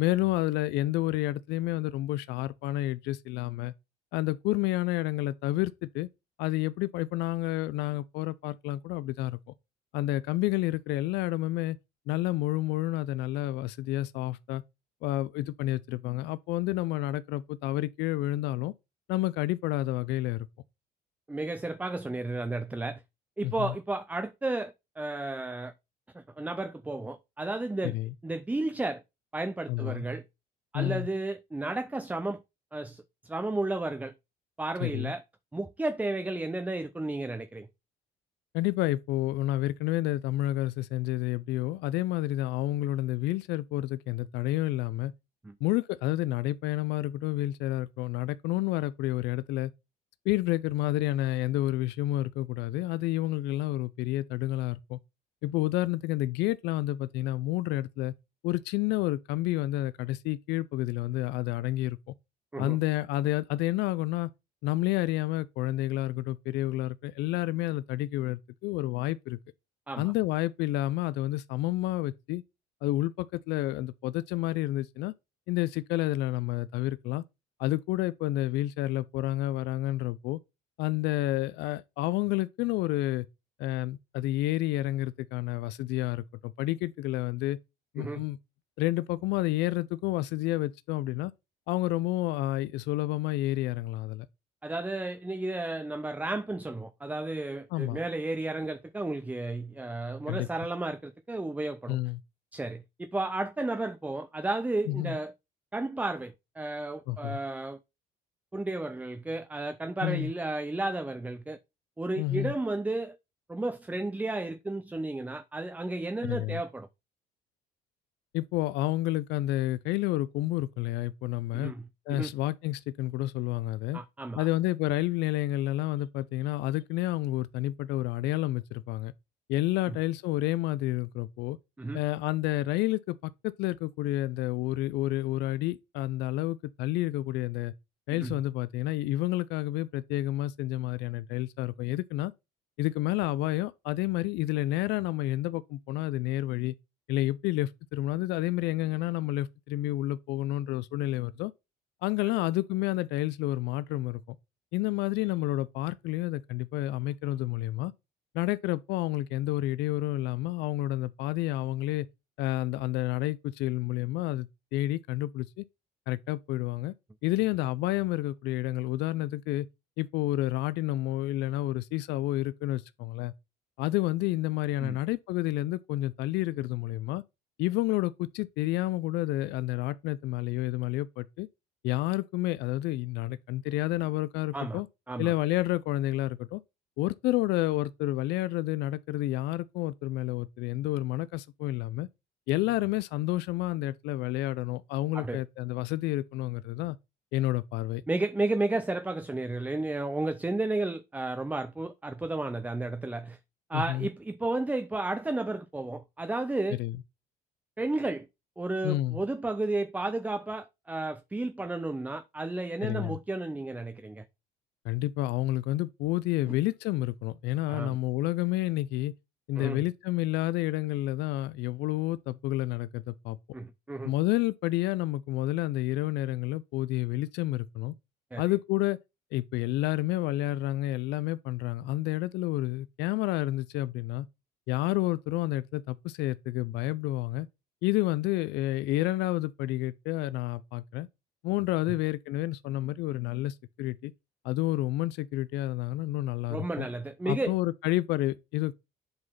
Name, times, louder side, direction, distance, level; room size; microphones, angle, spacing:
voice 1, 0.0-3.7 4.1-6.1 6.4-9.4 9.9-11.8 12.1-14.6 15.0-18.7 19.1-20.5 23.4-23.7 27.8-28.1 29.7-30.0 30.7-31.1 34.8-35.1 38.5-45.1 45.6-49.7 50.3-55.0 55.4-58.1 58.4-62.0 62.6-64.3 64.6-69.4 70.0-72.4 72.8-75.1 75.5-77.2 77.6-80.4 80.8-83.3 83.6-87.6 87.9-88.4 88.8-91.3 91.7-94.3 97.7-98.0 100.3-100.5 101.9-102.2 104.9-105.2 107.1-107.4 110.0-110.3 112.2-112.5 116.2-116.6 118.3-121.7 122.1-124.0 124.3-129.1 129.5-131.6 131.9-137.7 138.1-142.3 142.8-146.7 147.1-151.5 152.0-154.4 154.7-157.9 158.3-162.1 162.4-165.6 166.1-166.9 167.2-169.7 170.0-173.3 173.8-177.2 177.6-181.5 181.8-184.9 185.2-186.6 187.0-192.1 192.5-197.0 197.3-198.0 203.7-204.1 206.8-207.0 208.8-209.2 212.8-213.2 214.8-219.1 219.5-223.4 224.0-227.9 228.4-229.0 229.3-234.3 234.7-237.5 237.8-241.1 241.4-244.1 244.4-246.9 247.2-248.7, left 16 dB, 85° left, 0.4 m, -30 dB
voice 2, 21.3-23.0 23.4-25.7 26.1-28.0 28.2-29.0 29.3-30.2 30.7-32.4 32.7-34.1 34.6-35.2 35.5-37.7 45.4-45.5 62.5-62.8 69.9-70.1 88.0-88.2 94.6-102.0 102.5-105.3 105.7-107.8 108.5-111.6 112.0-113.2 113.5-116.9 121.5-122.3 123.9-124.5 129.9-130.0 131.8-132.0 138.1-138.4 174.8-175.0 184.5-184.8 185.1-185.3 195.1-195.4 198.1-203.4 203.7-206.8 207.8-208.3 208.6-214.3 216.5-216.6 217.7-218.0 219.6-219.8 223.5-224.1 228.3-228.4 246.5-247.5, right 2 dB, 10° right, 0.5 m, -33 dB
7.9 x 4.0 x 5.5 m
cardioid pair, 110°, 17 cm